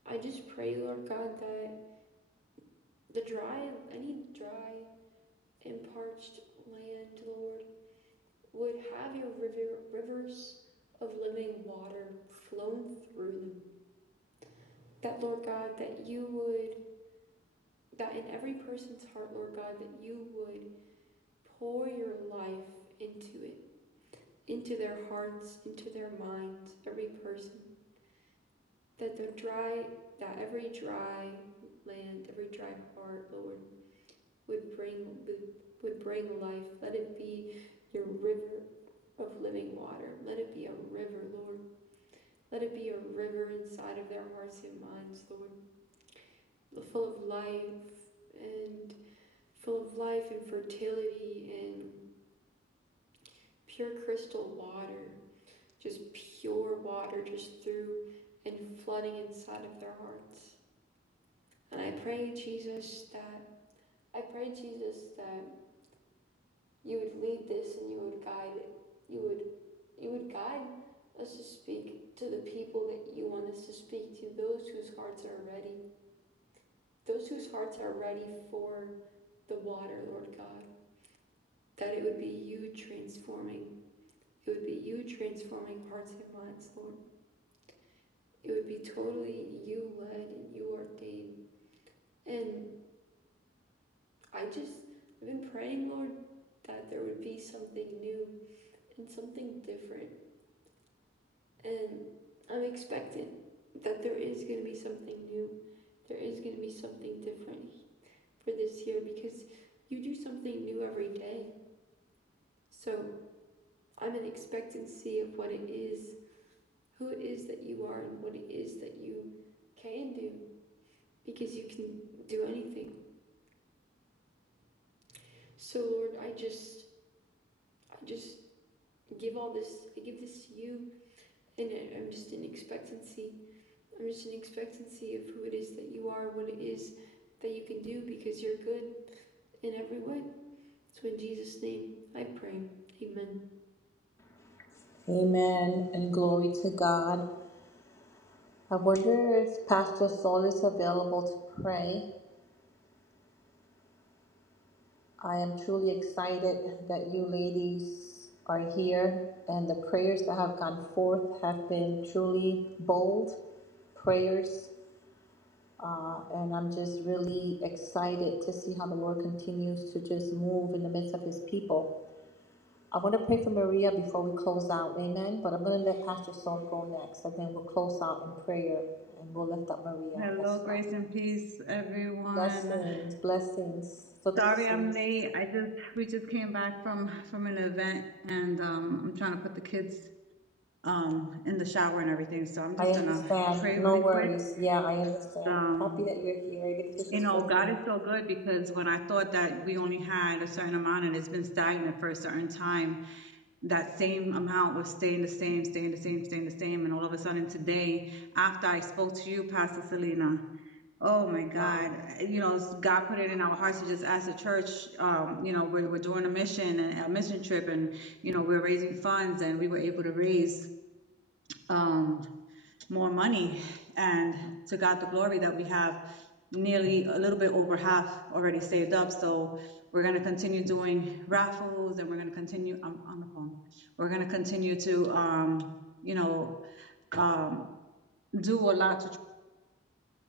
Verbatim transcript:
I just pray, Lord God, that the dry, any dry and parched land, Lord, would have your river, rivers of living water flown through them. That, Lord God, that you would, that in every person's heart, Lord God, that you would pour your life into it, into their hearts, into their minds, every person. That the dry, that every dry land, every dry heart, Lord, would bring, would, would bring life. Let it be your river of living water. Let it be a river, Lord. Let it be a river inside of their hearts and minds, Lord. Full of life and full of life and fertility and pure crystal water. Just pure water just through and flooding inside of their hearts. And I pray, Jesus, that I pray, Jesus, that you would lead this and you would guide it. You would, you would guide us to speak to the people that you want us to speak to, those whose hearts are ready. Those whose hearts are ready for the water, Lord God. That it would be you transforming. It would be you transforming hearts and minds, Lord. It would be totally you led and you ordained. And I just, I've been praying, Lord, that there would be something new and something different. And I'm expectant that there is going to be something new. There is going to be something different for this year because you do something new every day. So I'm in expectancy of what it is, who it is that you are and what it is that you can do, because you can do anything. So Lord, I just, I just give all this, I give this to you, and I'm just in expectancy. I'm just in expectancy of who it is that you are, what it is that you can do, because you're good in every way. So in Jesus' name, I pray. Amen. Amen, and glory to God. I wonder if Pastor Saul is available to pray. I am truly excited that you ladies are here, and the prayers that have gone forth have been truly bold prayers. Uh, and I'm just really excited to see how the Lord continues to just move in the midst of his people. I want to pray for Maria before we close out, amen? But I'm going to let Pastor Saul go next, and then we'll close out in prayer, and we'll lift up Maria. Hello, grace and peace, everyone. Blessings, blessings. So Sorry I'm late. I just we just came back from, from an event, and um, I'm trying to put the kids um, in the shower and everything, so I'm just going to pray no really worries. quick. Yeah, I understand. Um, Happy that you're here. You know, God is so good, because when I thought that we only had a certain amount and it's been stagnant for a certain time, that same amount was staying the same, staying the same, staying the same. And all of a sudden today, after I spoke to you, Pastor Selena, oh my God, you know, God put it in our hearts to just ask the church, um, you know, we're, we're doing a mission, a mission trip, and, you know, we're raising funds, and we were able to raise um, more money. And to God the glory that we have nearly a little bit over half already saved up. So we're going to continue doing raffles, and we're going to continue, I'm on the phone, we're going to continue to, um, you know, um, do a lot to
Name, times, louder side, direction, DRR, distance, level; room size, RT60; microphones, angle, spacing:
voice 1, 0.0-1.7 3.1-4.9 5.6-6.3 6.6-7.6 8.5-10.5 11.0-13.6 14.4-16.8 17.9-20.7 21.4-22.7 23.0-23.6 24.1-24.2 24.5-27.7 29.0-29.9 30.2-31.4 31.8-33.7 34.5-35.4 35.8-38.6 39.2-41.7 42.5-45.6 46.1-46.3 46.7-47.7 48.3-49.3 49.6-52.0 53.2-55.2 55.5-60.5 61.7-63.4 64.1-65.5 66.8-68.7 69.1-69.4 70.0-70.7 71.1-75.8 77.1-78.9 79.5-80.7 81.8-83.7 84.5-87.0 88.4-91.4 92.3-92.7 94.3-94.8 95.2-96.2 96.6-98.3 99.0-100.1 101.6-102.0 102.5-103.3 103.7-105.6 106.0-107.8 108.0-108.2 108.5-111.5 112.7-113.1 114.0-116.1 117.0-119.3 119.8-120.4 121.2-122.9 125.1-126.8 128.0-128.3 129.1-130.9 131.2-131.3 131.6-133.4 133.9-137.1 137.4-139.2 139.6-140.3 140.9-142.7 143.0-143.4, right 2 dB, 40° right, 4 dB, 4.6 m, -40 dB
voice 2, 145.1-147.3 148.7-151.2 151.5-152.0 155.2-159.2 159.5-163.3 164.0-164.7 165.8-171.9 172.9-180.3 180.6-180.8 182.3-183.8 184.2-184.4 184.7-184.9 192.8-197.1 197.6-197.7 211.6-211.9, right 1 dB, 15° left, 2 dB, 2.4 m, -31 dB
voice 3, 180.1-183.0 184.4-189.9 190.8-193.3 193.6-194.3 195.5-195.9 197.1-203.3 203.6-210.4 211.0-220.5 221.7-222.3 222.9-226.2 226.5-233.5 234.0-235.7 236.0-236.5 236.8-237.7 238.3-239.2, right 1 dB, 85° right, 7 dB, 2.0 m, -30 dB
26.5 x 14.5 x 9.0 m, 1.2 s
head